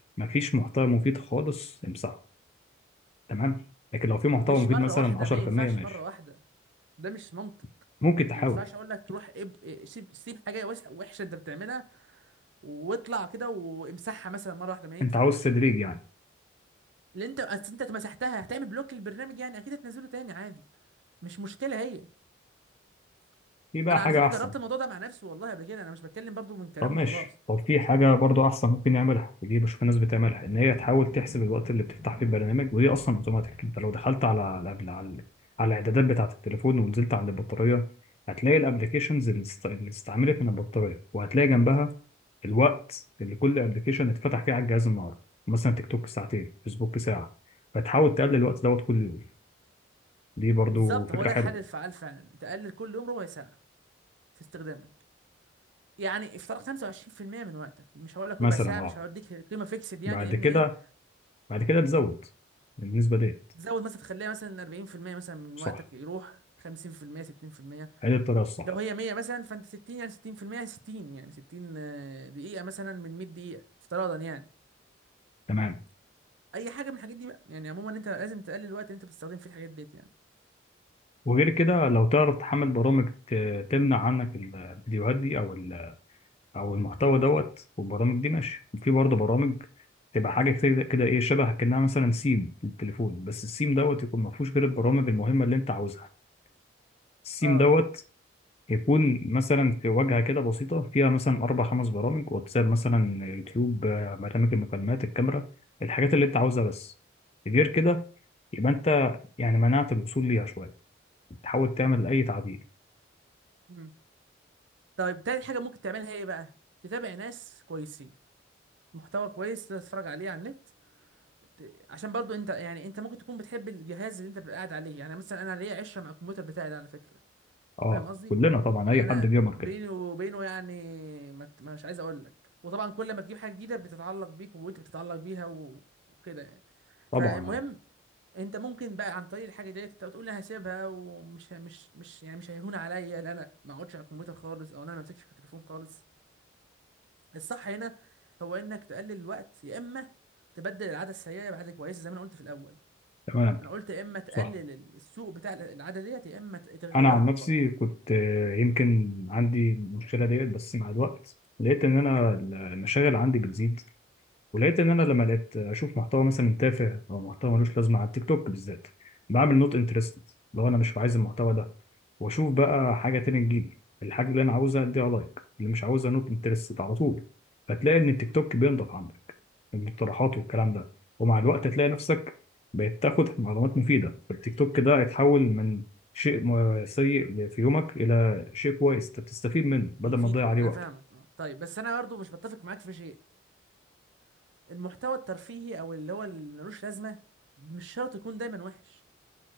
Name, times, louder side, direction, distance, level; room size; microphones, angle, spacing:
voice 1, 0.2-2.2 3.3-3.6 4.0-5.8 8.0-8.6 15.0-16.0 23.7-24.5 26.8-35.2 35.6-37.8 38.3-41.9 42.4-45.1 45.5-47.3 47.7-49.2 50.4-51.5 58.4-58.9 60.1-60.7 61.5-62.2 62.8-63.3 65.7-65.8 68.0-68.7 75.5-75.8 81.3-85.9 86.5-87.5 87.8-89.7 90.1-96.1 97.3-97.9 98.7-105.4 105.8-106.9 107.5-108.0 108.5-110.7 111.4-112.6 127.8-128.0 128.3-129.7 137.1-137.5 153.3-153.6 154.4-154.5 156.9-161.1 161.6-163.8 164.5-168.8 169.3-170.1 170.5-171.7 172.2-173.7 174.0-175.3 175.6-177.2 177.7-179.1 179.7-180.8 181.2-182.2 182.7-185.8 186.2-190.8, left 2 dB, 35° left, 0.6 m, -25 dB
voice 2, 4.4-6.4 7.0-7.5 8.3-12.2 12.6-15.3 15.6-15.7 17.1-20.6 21.2-22.1 23.9-27.3 50.7-53.5 54.5-54.9 56.0-60.6 63.6-67.9 68.6-73.6 73.9-74.5 76.5-80.1 97.4-97.7 113.7-113.9 115.0-116.5 116.8-118.1 118.9-120.6 121.6-126.9 127.9-128.3 128.9-129.3 129.6-132.3 132.6-135.8 136.2-136.6 137.2-137.8 138.3-145.9 147.3-147.9 148.4-150.1 150.6-152.8 153.6-157.3 178.3-178.4 190.0-193.2 194.7-197.2 197.6-199.0, right 4 dB, 80° right, 0.6 m, -37 dB
My Stomach's Angriest Message of Hunger, 29.8-35.8, left 1 dB, 15° left, 2.1 m, -49 dB
6.5 x 4.2 x 4.7 m
head